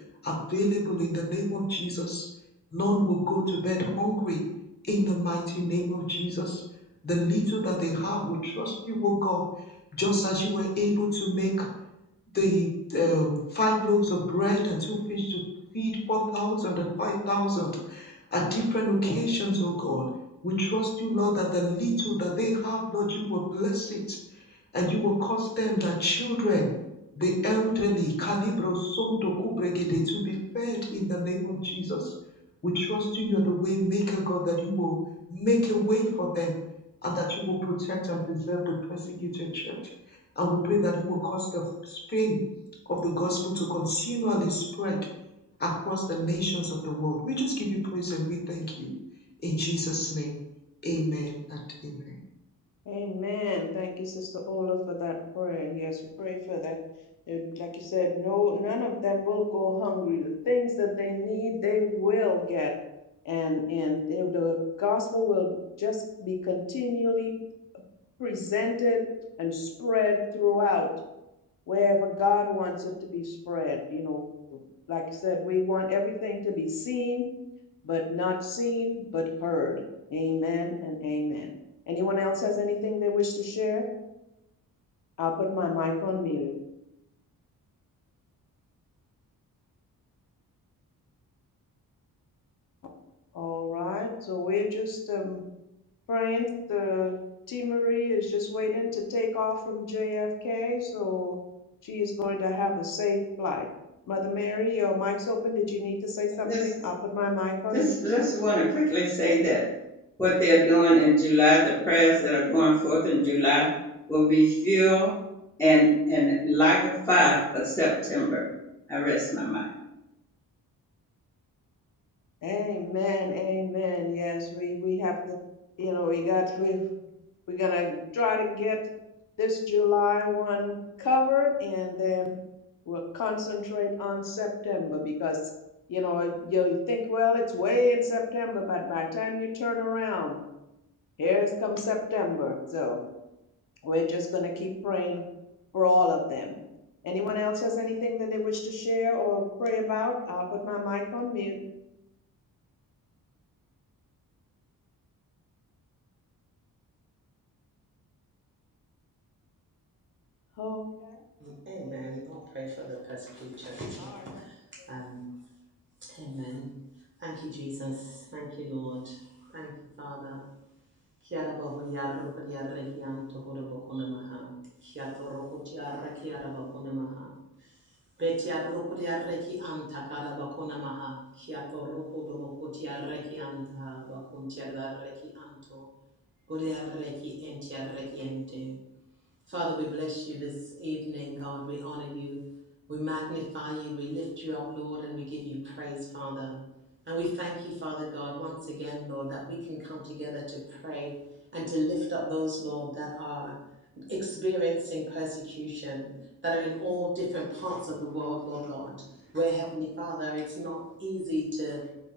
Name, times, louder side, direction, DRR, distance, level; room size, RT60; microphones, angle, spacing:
voice 1, 0.2-2.3 2.7-4.4 4.8-6.6 7.0-11.7 12.3-15.5 15.7-20.0 20.4-26.7 27.1-32.1 32.6-35.0 35.3-36.5 37.0-39.8 40.1-42.4 42.9-45.0 45.6-48.9 49.4-50.3 50.8-52.2, left 1 dB, 25° left, 0 dB, 1.1 m, -28 dB
voice 2, 52.9-56.8 57.3-62.7 63.2-67.3 68.2-69.0 69.4-70.9 71.7-74.6 74.9-77.2 77.8-79.8 80.1-81.5 81.9-83.8 85.2-86.6 93.3-95.4 96.1-101.4 101.8-103.7 104.1-107.9 122.4-125.4 125.8-126.8 127.5-128.8 129.4-132.4 132.9-135.4 135.9-140.4 141.2-143.0 143.8-145.2 145.7-146.6 147.0-151.6 160.6-161.2 164.0-164.2 164.8-164.9, left 4 dB, 60° left, 3 dB, 0.7 m, -28 dB
voice 3, 107.7-109.6 110.2-113.7 114.1-115.1 115.6-118.4 118.9-119.7, equal, 10° left, -9 dB, 1.1 m, -22 dB
voice 4, 161.4-164.5 164.9-165.2 166.0-166.7 167.2-169.2 169.5-169.7 170.0-170.4 171.2-174.5 174.8-177.4 178.2-185.8 186.5-188.8 189.5-192.4 192.9-196.6 197.1-201.1 201.5-203.5 204.0-206.1 206.4-209.0 209.3-211.9, equal, 30° right, -4 dB, 1.2 m, -35 dB
3.9 x 3.4 x 2.2 m, 0.89 s
cardioid pair, 70°, 37 cm